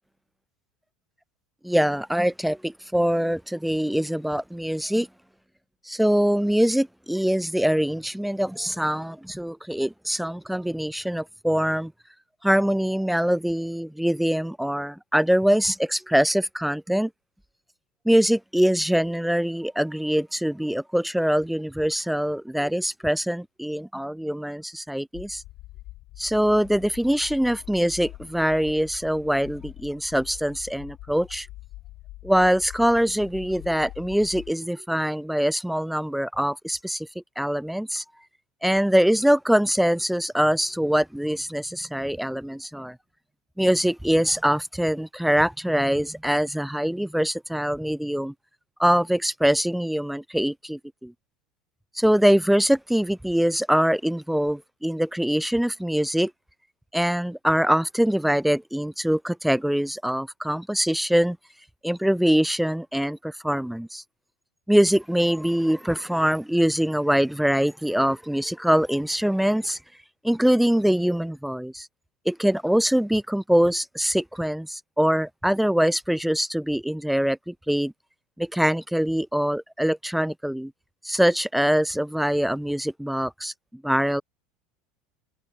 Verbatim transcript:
Yeah, our topic for today is about music. So, music is the arrangement of sound to create some combination of form, harmony, melody, rhythm, or otherwise expressive content. Music is generally agreed to be a cultural universal that is present in all human societies. So, the definition of music varies uh, widely in substance and approach. While scholars agree that music is defined by a small number of specific elements, and there is no consensus as to what these necessary elements are, music is often characterized as a highly versatile medium of expressing human creativity. So, diverse activities are involved in the creation of music and are often divided into categories of composition, improvisation, and performance. Music may be performed using a wide variety of musical instruments, including the human voice. It can also be composed, sequenced, or otherwise produced to be indirectly played mechanically or electronically, such as via a music box, barrel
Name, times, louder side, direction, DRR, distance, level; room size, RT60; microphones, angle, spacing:
voice 1, 1.6-5.1 5.9-11.9 12.4-17.1 18.1-25.4 26.2-31.5 32.2-37.1 37.4-38.0 38.6-43.0 43.6-48.3 48.8-51.1 52.0-56.3 56.9-61.4 61.8-64.0 64.7-69.8 70.2-71.9 72.3-77.9 78.4-80.7 81.0-84.2, equal, ahead, 0.4 m, -23 dB
sound 1, 25.1-34.5, left 17 dB, 55° left, 1.5 m, -44 dB
open air
hypercardioid pair, 90°, 3 cm